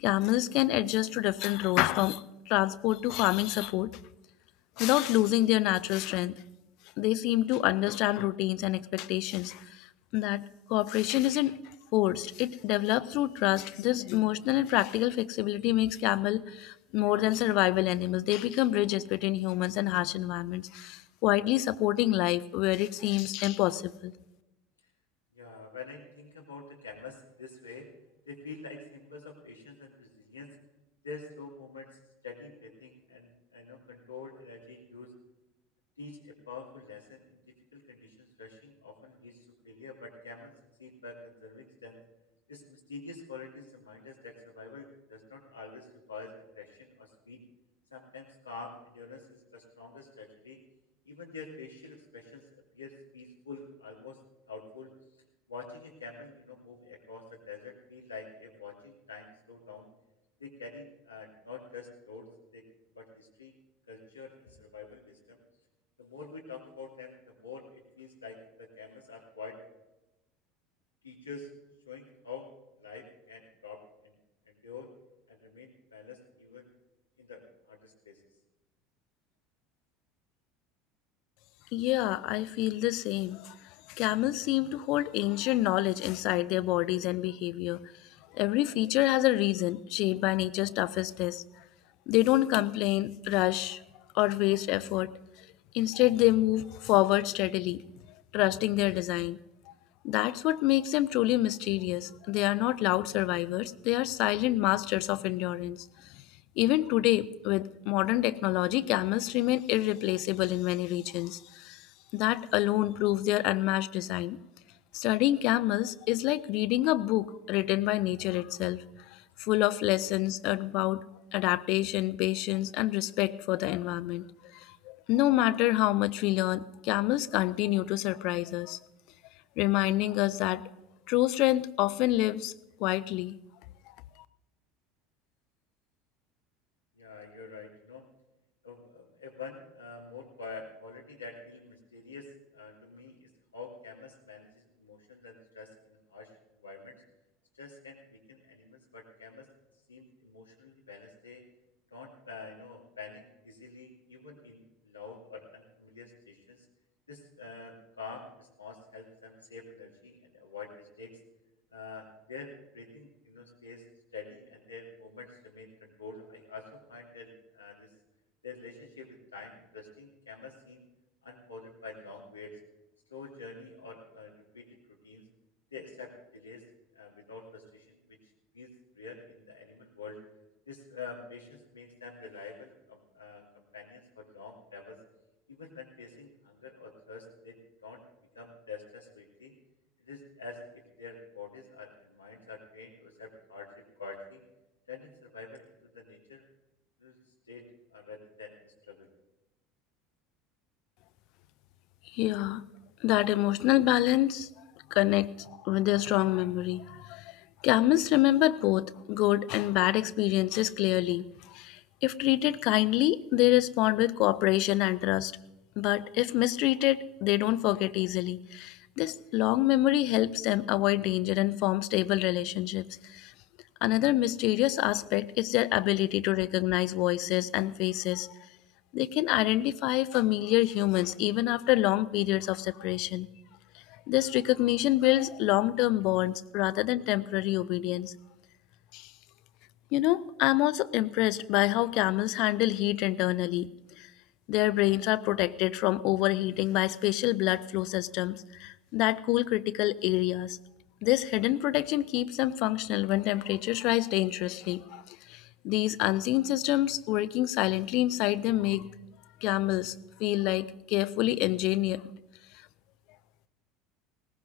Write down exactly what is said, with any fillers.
Camels can adjust to different roles from transport to farming support without losing their natural strength. They seem to understand routines and expectations. That cooperation isn't forced, it develops through trust. This emotional and practical flexibility makes camel more than survival animals. They become bridges between humans and harsh environments, quietly supporting life where it seems impossible. Yeah, when I think about the camels this way, they feel like symbols of patience and resilience. Their slow movements, steady breathing, and you know controlled energy use teach a powerful lesson in difficult conditions. Rushing often leads to failure, but camels succeed by conserving strength. This mysterious qualities remind us that survival does not always require aggression or speed. Sometimes calm endurance is the strongest strategy. Even their facial expressions appear peaceful, almost thoughtful. Watching a camel, you know, move across the desert feel like a watching time slow down. They carry uh, not just loads, they but history, culture, and survival wisdom. The more we talk about them, the more it feels like the camels are quiet teachers showing how life can adopt and endure and remain balanced even in the hardest places. Yeah, I feel the same. Camels seem to hold ancient knowledge inside their bodies and behavior. Every feature has a reason, shaped by nature's toughest tests. They don't complain, rush, or waste effort. Instead, they move forward steadily, trusting their design. That's what makes them truly mysterious. They are not loud survivors, they are silent masters of endurance. Even today, with modern technology, camels remain irreplaceable in many regions. That alone proves their unmatched design. Studying camels is like reading a book written by nature itself, full of lessons about adaptation, patience, and respect for the environment. No matter how much we learn, camels continue to surprise us, reminding us that true strength often lives quietly. Yeah, you're right. You know, uh, uh, one uh, more qua- quality that feels mysterious uh, to me is how camels manages emotions and stress in harsh environments. Stress can weaken animals, but camels seem emotionally balanced. They don't, uh, you know, panic easily, even in loud or unfamiliar situations. This uh, calm response helps them save energy and avoid mistakes. Uh, their breathing, you know, stays steady and their movements remain controlled. I also find that uh, this their relationship with time interesting. Camels seem unbothered by long waits, slow journey, or uh, repeated routines. They accept delays uh, without frustration, which feels rare in the animal world. This uh, patience makes them reliable com- uh, companions for long travels. Even when facing hunger or thirst, they don't become restless quickly. It is as if their bodies are, and minds are trained to accept hardship quietly, turning survival into the natural state uh, rather than a struggle. Yeah, that emotional balance connects with their strong memory. Camels remember both good and bad experiences clearly. If treated kindly, they respond with cooperation and trust. But if mistreated, they don't forget easily. This long memory helps them avoid danger and form stable relationships. Another mysterious aspect is their ability to recognize voices and faces. They can identify familiar humans even after long periods of separation. This recognition builds long term bonds rather than temporary obedience. You know, I'm also impressed by how camels handle heat internally. Their brains are protected from overheating by special blood flow systems that cool critical areas. This hidden protection keeps them functional when temperatures rise dangerously. These unseen systems working silently inside them make camels feel like carefully engineered.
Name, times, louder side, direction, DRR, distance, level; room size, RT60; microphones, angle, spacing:
voice 1, 0.0-3.9 4.8-6.3 7.0-9.9 10.1-10.4 10.7-11.6 11.9-24.1 81.7-83.5 83.9-87.8 88.3-91.4 92.1-93.8 94.1-95.1 95.7-97.8 98.3-99.4 100.0-105.8 106.6-111.8 112.1-114.4 114.9-118.8 119.4-121.0 121.3-124.3 124.5-128.8 129.6-130.6 131.1-132.5 132.8-133.4 202.1-202.6 203.0-204.5 204.9-207.3 207.6-215.3 215.8-223.3 223.8-228.3 228.9-233.3 234.1-238.1 238.9-239.1 239.9-243.7 244.0-244.1 244.5-250.6 251.0-258.9 259.4-259.9 260.2-262.1, left 16 dB, 55° left, 14 dB, 0.5 m, -27 dB
voice 2, 25.3-27.9 28.3-30.6 31.0-31.9 32.2-35.1 36.0-37.4 37.7-39.4 39.6-40.5 40.8-42.0 42.5-47.4 47.9-50.6 51.1-52.4 52.7-54.2 54.5-54.9 55.5-59.9 60.4-62.6 62.9-63.5 63.9-65.4 66.0-69.6 71.0-71.5 71.9-72.5 72.8-74.2 74.4-74.9 75.3-76.7 77.2-78.2 136.9-138.0 138.6-147.0 147.6-149.5 149.9-151.4 151.9-156.7 157.1-161.2 161.7-163.8 164.1-167.9 168.4-170.8 171.2-172.5 173.1-175.2 175.7-176.7 176.9-178.2 178.5-180.2 180.7-185.0 185.5-188.0 188.3-189.5 190.0-194.4 194.9-196.4 197.0-197.2 197.5-199.1, left 4 dB, 80° left, -2 dB, 2.5 m, -47 dB
20.5 x 18.0 x 2.7 m, 0.98 s
figure-of-eight pair, 70°, 0 cm